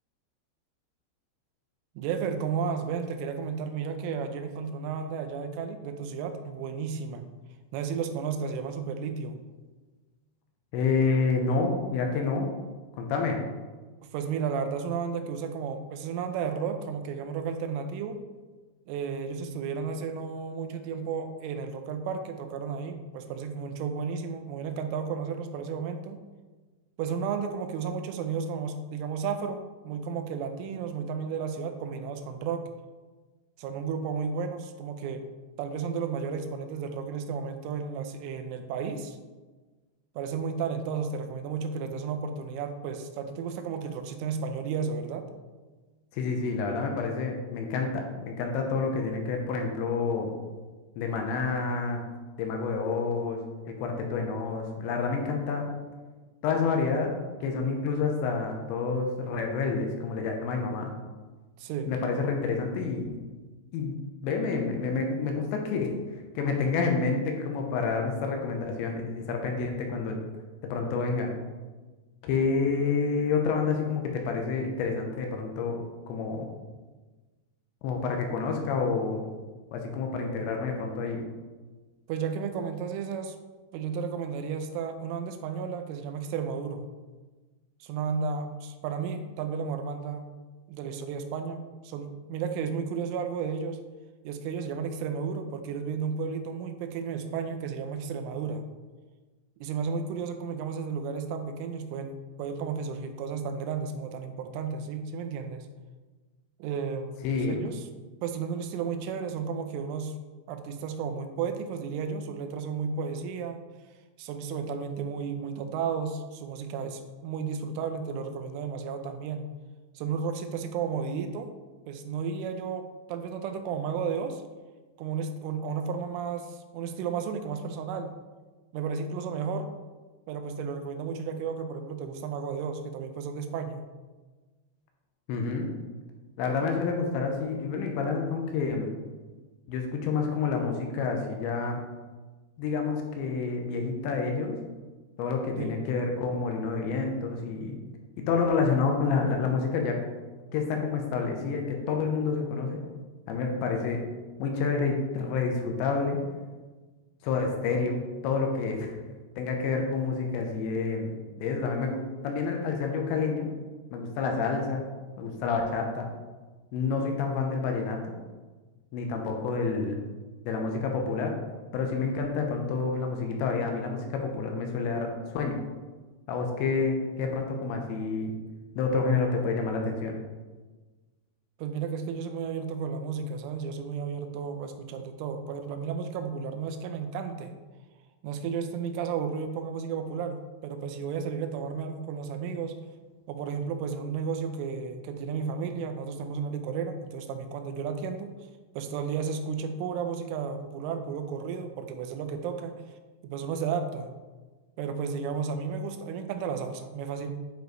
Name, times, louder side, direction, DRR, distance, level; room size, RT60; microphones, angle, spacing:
voice 1, 2.0-7.3 7.7-9.4 14.1-18.2 18.9-26.2 27.0-32.7 33.6-35.3 35.6-39.2 40.2-45.3 61.6-61.9 82.1-83.4 83.7-86.9 87.8-90.3 90.7-93.8 94.2-98.6 99.6-105.7 106.6-107.2 107.5-107.8 108.2-110.1 110.5-113.6 114.2-119.5 120.0-121.5 121.9-124.4 125.0-128.1 128.7-129.7 130.3-133.8 145.6-145.7 181.6-187.6 188.2-192.8 193.3-198.3 198.8-202.8 203.2-204.1 204.8-207.3, right 6 dB, 90° right, 7 dB, 3.1 m, -33 dB
voice 2, 10.7-12.5 13.0-13.4 46.1-50.4 51.0-52.0 52.4-53.4 53.8-55.7 56.4-57.1 57.4-60.9 61.9-63.1 63.7-63.9 64.2-70.2 70.7-71.3 72.2-75.8 76.1-76.6 77.8-79.2 79.7-81.2 107.2-107.6 135.3-135.7 136.4-138.9 139.7-141.8 142.6-144.5 145.2-147.8 148.2-150.0 150.5-152.8 153.3-154.0 154.4-156.2 157.2-159.0 159.4-161.1 161.4-163.5 163.9-164.9 165.2-166.1 166.7-168.1 168.9-170.0 170.4-171.4 171.7-175.6 176.3-178.3 178.8-180.2, left 4 dB, 80° left, 2 dB, 2.9 m, -28 dB
9.1 x 5.0 x 3.1 m, 1.3 s
omnidirectional pair, 5.4 m